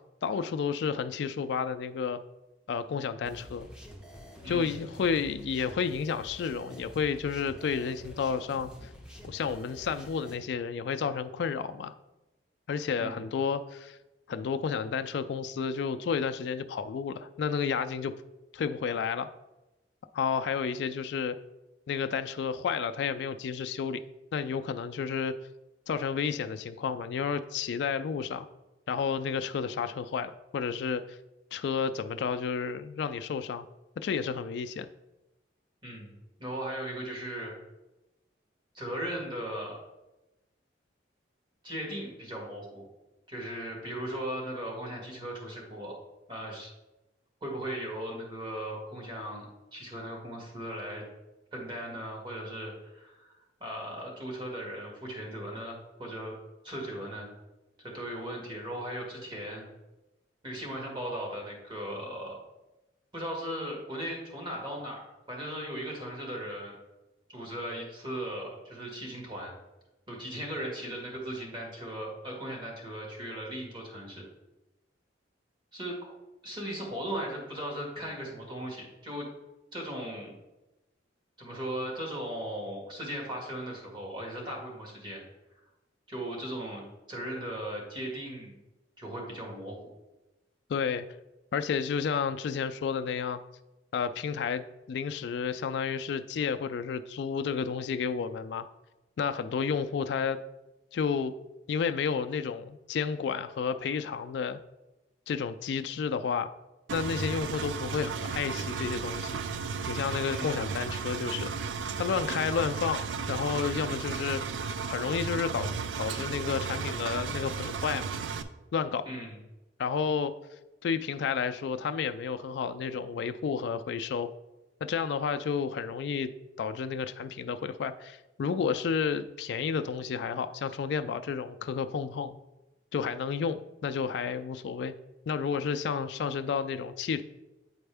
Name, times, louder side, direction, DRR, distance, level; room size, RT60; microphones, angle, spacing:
voice 1, 0.2-2.2 2.7-3.7 4.5-8.7 9.2-11.9 12.7-14.0 14.3-18.1 18.5-19.3 20.1-21.4 21.9-24.0 24.3-25.4 25.9-28.5 28.9-31.2 31.5-33.7 34.0-34.9 90.7-91.1 91.5-93.4 93.9-98.7 99.2-100.4 100.9-101.3 101.7-104.6 105.3-106.5 106.9-109.3 109.9-111.5 112.0-114.4 114.9-118.1 118.7-119.1 119.8-120.3 120.8-124.3 124.8-126.3 126.6-132.4 132.9-134.9 135.3-137.2, left 6 dB, 65° left, 10 dB, 0.3 m, -31 dB
sound 1, 3.2-10.3, equal, 5° right, 0.7 m, -48 dB
voice 2, 35.8-36.1 36.4-37.5 38.7-39.8 41.6-42.8 43.3-45.9 46.3-46.7 47.4-51.0 51.5-56.3 56.6-57.3 57.8-59.6 60.4-62.4 63.1-66.7 67.3-69.5 70.1-74.2 75.7-76.0 76.4-79.3 79.7-80.3 81.4-85.2 86.1-86.8 87.1-88.5 89.0-89.8 110.3-110.6 119.0-119.4, right 1 dB, 25° right, -2 dB, 1.8 m, -37 dB
Engine, 106.9-118.4, right 5 dB, 85° right, 0.4 m, -34 dB
8.6 x 4.3 x 3.4 m, 1.0 s
head